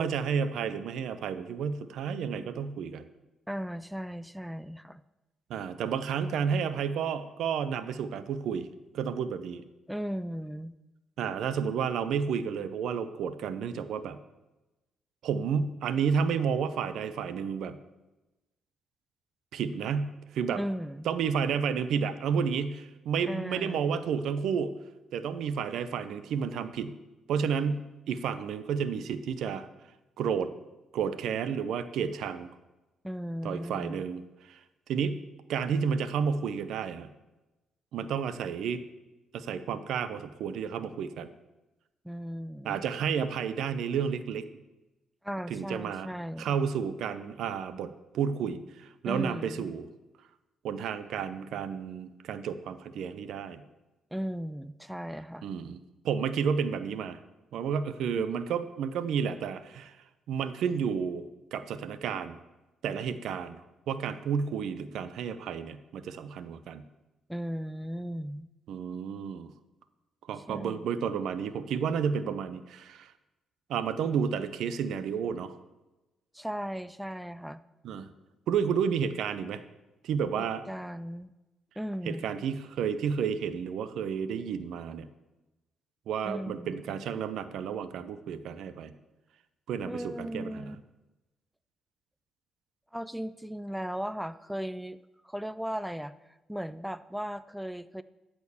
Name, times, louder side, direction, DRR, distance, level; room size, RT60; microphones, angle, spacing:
voice 1, 0.0-3.1 5.5-8.7 8.9-9.6 11.2-14.2 15.2-17.8 19.5-20.6 21.0-24.7 25.1-26.9 27.3-27.8 28.1-29.7 30.2-30.5 30.9-32.5 33.4-34.6 34.9-35.2 35.5-37.1 37.9-38.8 39.3-41.3 42.6-44.5 45.5-46.1 46.4-49.9 50.6-53.6 55.4-55.8 56.0-57.2 57.5-60.0 60.3-61.2 61.5-62.4 62.8-63.6 63.9-66.8 68.7-69.5 70.3-73.1 73.7-75.5 77.8-78.1 78.5-79.6 80.0-80.6 82.1-85.1 86.1-88.9 89.7-90.7, right 7 dB, 75° right, 12 dB, 0.6 m, -31 dB
voice 2, 3.5-5.0 9.9-10.8 20.6-21.1 23.3-23.8 33.0-34.1 42.0-42.9 45.2-46.5 49.1-49.7 54.1-55.5 67.3-68.5 70.5-70.9 76.3-77.6 80.3-81.3 81.8-82.3 86.2-86.9 89.8-90.8 92.9-95.0 95.2-96.1 96.5-98.0, equal, 5° right, 14 dB, 0.4 m, -36 dB
12.5 x 4.5 x 7.0 m, 1.0 s
cardioid pair, 90°, 0 cm